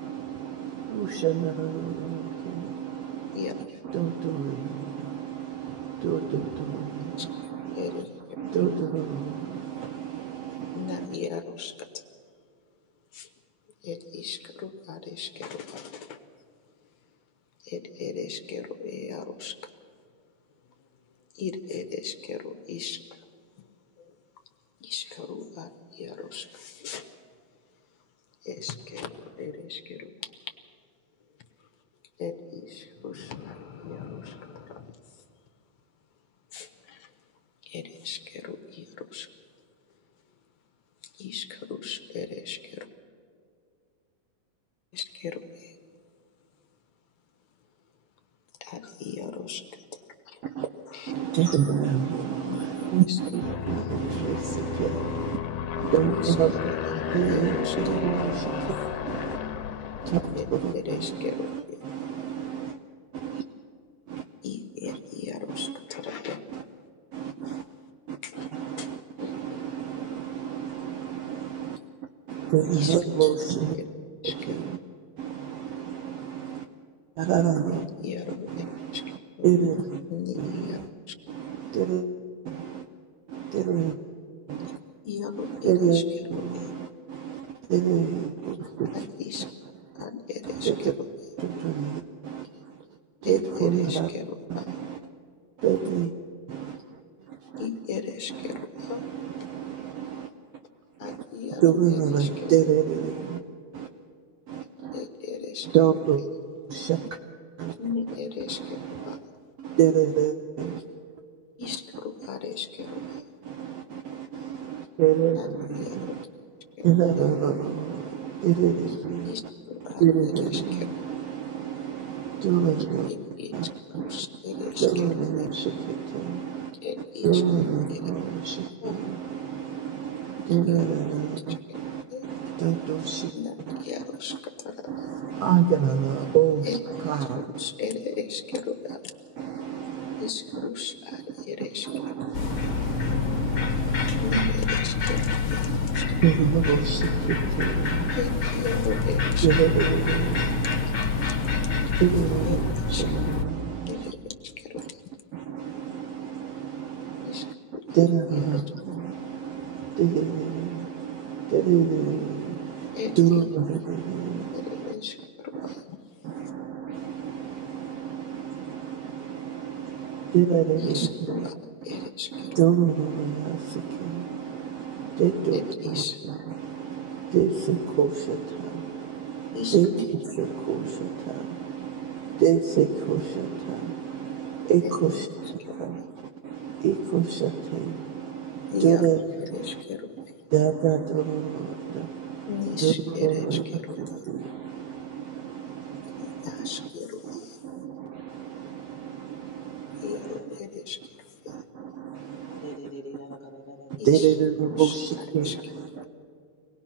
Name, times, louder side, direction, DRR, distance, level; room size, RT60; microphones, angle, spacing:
voice 1, 0.0-11.2 50.5-50.7 51.1-55.4 55.8-56.6 57.1-58.8 59.0-59.4 60.0-62.8 63.1-63.4 64.1-64.2 64.9-65.0 65.5-65.7 66.5-66.6 67.1-67.6 68.1-71.8 72.3-73.8 74.2-74.8 75.2-76.7 77.2-77.9 78.3-80.0 80.3-80.9 81.3-82.1 82.4-82.9 83.3-84.0 84.5-84.8 85.3-86.0 86.3-89.1 89.3-89.5 89.9-90.0 90.4-90.9 91.4-92.8 93.2-94.1 94.5-95.0 95.6-96.1 96.5-96.8 97.3-97.7 98.3-100.3 101.0-101.2 101.5-103.4 103.7-103.9 104.5-105.1 105.6-106.2 106.7-107.2 107.6-107.8 108.1-108.2 108.5-109.2 109.6-110.8 111.6-111.8 112.8-116.3 116.8-119.4 120.0-123.1 123.5-124.3 124.5-126.8 127.2-133.4 133.7-134.4 134.9-137.6 139.4-140.7 141.1-144.5 145.1-145.3 145.6-148.4 149.3-150.9 151.1-154.1 154.7-154.9 155.3-157.5 157.9-164.9 165.5-165.7 166.2-171.5 171.9-189.8 190.2-190.3 190.5-196.9 197.2-200.6 201.5-202.8 204.0-206.1, right 10 dB, 75° right, 7 dB, 1.5 m, -27 dB
voice 2, 7.7-8.1 10.7-12.0 13.1-13.3 13.8-16.2 17.6-19.6 21.4-23.0 24.8-27.0 28.4-30.3 32.2-34.9 36.5-37.0 37.7-39.3 41.2-42.9 44.9-45.7 48.6-49.6 50.9-51.1 52.4-53.2 56.1-56.3 56.6-57.8 58.7-58.8 60.4-60.5 60.7-61.5 64.4-66.4 67.5-67.6 68.2-68.5 68.8-68.9 69.2-69.3 70.0-70.1 72.8-73.0 74.2-74.3 77.7-78.5 78.9-79.0 80.1-80.8 85.1-86.0 88.9-89.5 90.0-90.7 93.3-94.7 97.6-99.0 101.0-101.6 101.9-102.5 104.9-105.7 107.8-109.2 111.6-113.0 115.4-115.5 115.8-116.1 117.2-117.3 119.3-119.4 119.7-120.0 120.5-120.6 123.1-123.5 123.9-124.9 126.8-127.4 127.9-128.0 128.8-128.9 130.6-130.8 132.1-132.2 133.3-133.5 133.8-135.1 136.7-136.8 137.6-139.0 140.2-141.9 144.2-144.5 144.8-146.1 148.2-149.5 152.4-152.6 152.9-153.1 153.9-154.2 154.4-155.0 157.3-157.5 157.7-157.8 162.9-163.2 164.8-166.0 170.8-171.5 171.8-172.5 175.5-176.2 179.5-179.8 185.1-185.2 185.7-185.8 188.7-189.0 189.5-190.1 192.5-193.3 196.2-197.6 200.0-201.0 201.5-201.6 204.0-204.3 204.7-204.9 205.4-205.6, left 7 dB, 65° left, 8 dB, 2.1 m, -35 dB
Aircraft, 53.4-60.8, left 8 dB, 85° left, 2.4 m, -32 dB
sound 1, 142.3-153.4, left 5 dB, 50° left, 2.0 m, -26 dB
voice 3, 200.2-200.6 202.5-204.1 205.9-206.0, equal, 5° left, -1 dB, 0.9 m, -42 dB
24.5 x 19.0 x 6.0 m, 2.3 s
omnidirectional pair, 3.6 m